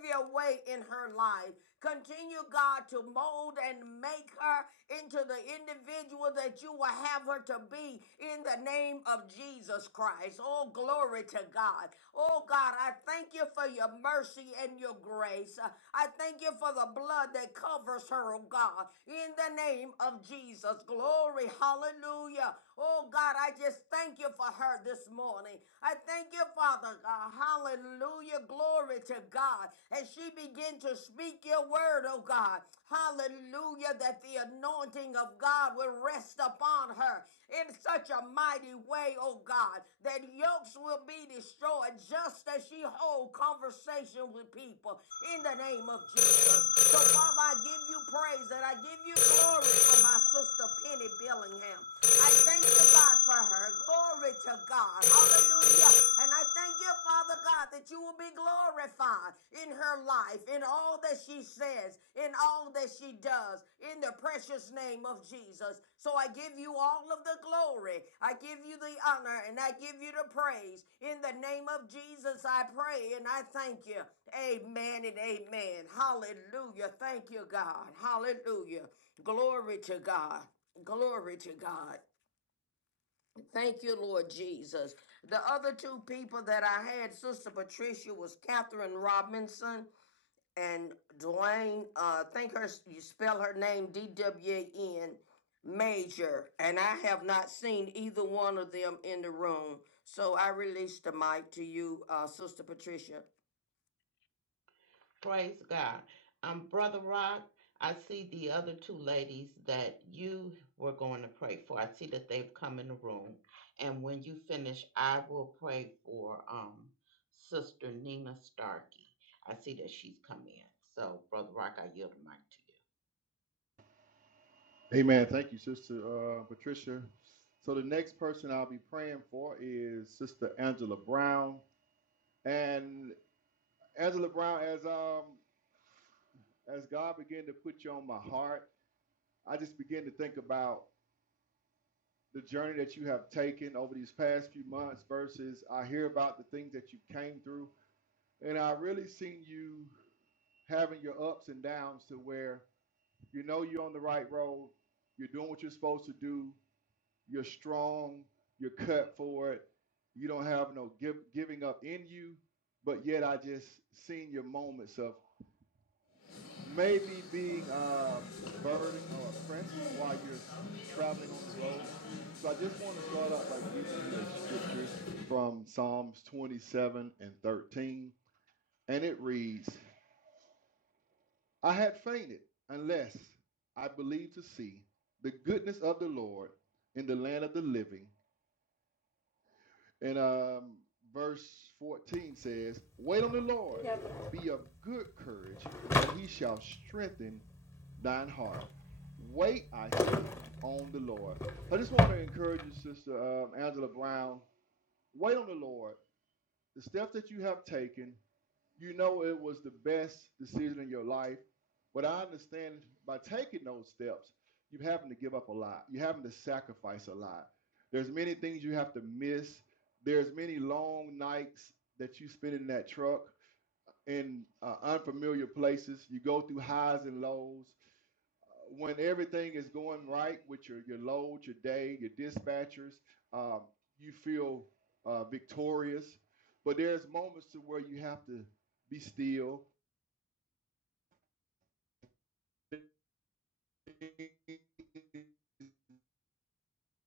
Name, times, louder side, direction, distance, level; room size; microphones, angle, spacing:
voice 1, 0.0-1.5 1.8-11.9 12.1-32.6 32.9-37.2 37.5-46.6 46.9-51.8 52.2-65.8 66.0-78.9 79.2-80.4 80.8-82.0 83.4-89.9 90.6-95.2 95.6-99.8 100.1-103.2, left 6 dB, 55° left, 0.6 m, -35 dB
sound 1, 45.1-57.6, left 11 dB, 40° left, 0.9 m, -26 dB
voice 2, 105.2-107.4 107.8-116.9 117.4-118.8 119.3-120.6 121.0-122.4, right 4 dB, 75° right, 1.1 m, -39 dB
voice 3, 124.6-131.6 132.4-133.2 133.9-135.4 136.7-137.5 137.8-138.6 139.5-140.8 142.3-147.7 148.4-149.9 150.7-152.6 153.3-154.7 155.2-156.5 157.3-158.2 158.6-159.6 160.2-162.4 162.8-165.1 166.6-168.3 168.6-170.4 170.9-171.9 172.4-178.1 178.9-180.0 181.6-182.4 182.7-183.3 183.8-184.8 185.2-186.5 187.0-188.1 190.0-190.8 191.1-193.9 194.3-195.7 196.0-197.4 198.0-198.7 199.2-200.3 200.6-204.4 205.1-206.0 206.8-208.1 208.8-211.4 211.9-212.8 213.1-214.2 214.7-217.5 217.9-219.6 220.0-221.7 222.0-223.2 224.1-227.6 228.5-233.0 233.3-233.6 234.0-234.6 235.0-236.2 236.7-238.4 238.9-239.6 242.7-242.8 244.0-244.6 245.1-245.2 245.6-245.7, right 4 dB, 40° right, 0.4 m, -37 dB
sound 2, 166.2-175.4, left 3 dB, 85° left, 2.5 m, -43 dB
sound 3, 192.1-192.2 192.4-202.9, left 1 dB, 15° left, 0.7 m, -37 dB
11.5 x 6.2 x 3.3 m
head